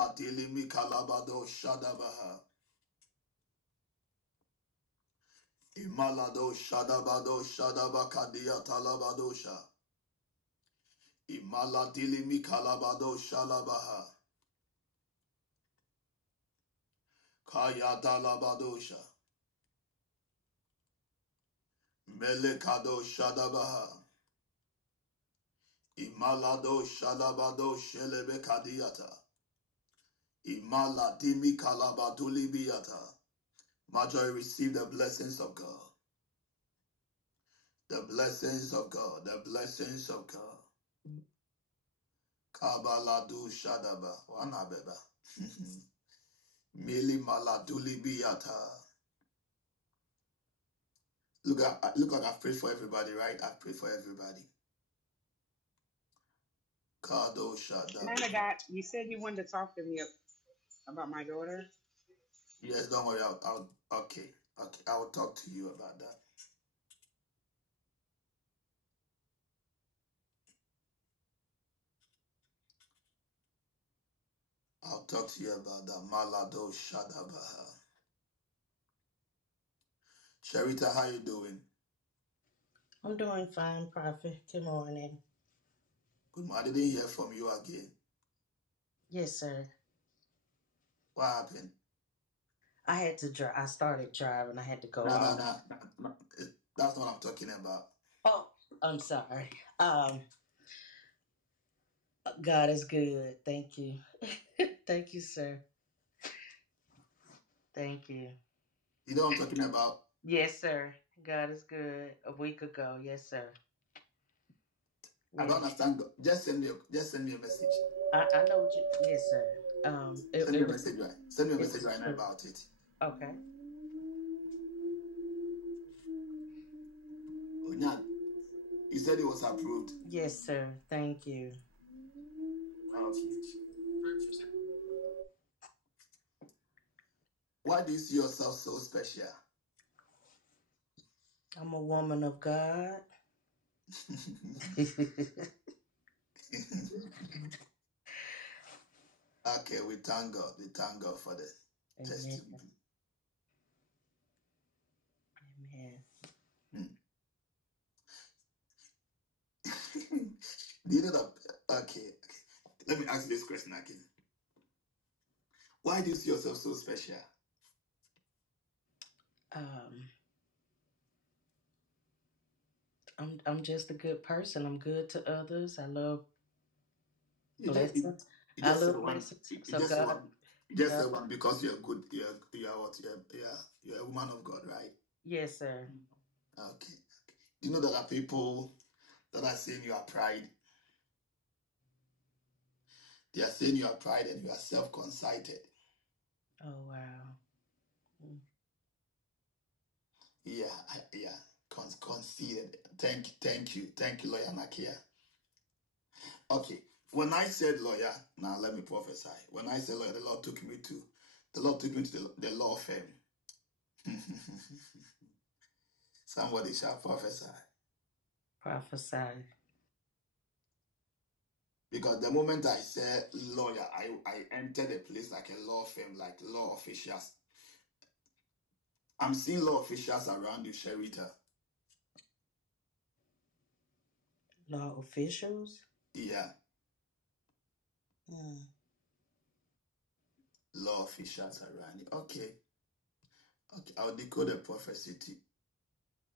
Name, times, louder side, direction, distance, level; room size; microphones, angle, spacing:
voice 1, 0.0-2.4 5.8-9.6 11.3-14.1 17.5-19.1 22.1-24.0 26.0-29.2 30.4-33.1 33.9-35.9 37.9-40.6 41.0-41.2 42.6-45.8 46.7-48.8 51.4-54.4 57.0-58.2 62.6-64.3 64.6-66.1 74.8-77.7 80.4-81.6 86.4-87.9 91.2-91.7 95.0-96.5 96.8-97.8 109.1-110.0 115.4-117.8 120.5-122.6 127.6-128.0 128.9-129.9 132.9-133.5 134.0-134.5 137.6-139.4 143.9-144.8 146.5-147.5 149.4-151.5 152.0-152.7 156.7-156.9 158.1-158.3 159.6-162.4 162.9-164.0 165.8-167.3 177.6-178.1 178.6-179.2 179.5-180.2 180.7-184.9 185.9-186.0 186.6-187.0 187.6-188.7 189.3-190.5 192.9-195.6 200.4-201.4 201.7-202.7 203.0-205.0 206.1-206.8 207.1-211.0 211.5-213.1 214.0-215.0 216.3-217.6 221.9-227.3 227.6-227.7 229.2-231.3 236.1-236.5 240.7-242.5 243.7-245.3, left 3 dB, 75° left, 0.8 m, -35 dB
voice 2, 58.0-60.1 60.9-61.7, left 1 dB, ahead, 0.3 m, -38 dB
voice 3, 83.0-85.2 89.1-89.7 92.8-95.4 98.2-98.5 98.8-100.2 100.7-101.1 102.2-105.6 106.2-106.6 107.3-107.4 107.7-108.3 109.3-109.4 110.2-113.5 115.3-115.6 118.1-119.6 119.8-120.7 121.6-121.7 122.0-122.2 123.0-123.4 130.0-131.6 141.5-143.0 144.6-145.5 146.9-147.4 148.1-148.8 152.0-152.4 155.6-156.0 169.5-170.1 173.2-176.2 177.7-178.1 178.6-179.3 179.6-180.1 180.9-181.0 185.2-185.9 196.6-197.3 198.2-198.4 218.6-219.4 234.7-235.8 238.3-238.7, left 3 dB, 40° left, 0.7 m, -36 dB
sound 1, 117.5-121.7 123.0-130.5 131.9-135.2, right 5 dB, 75° right, 0.6 m, -37 dB
7.8 x 2.6 x 2.6 m
head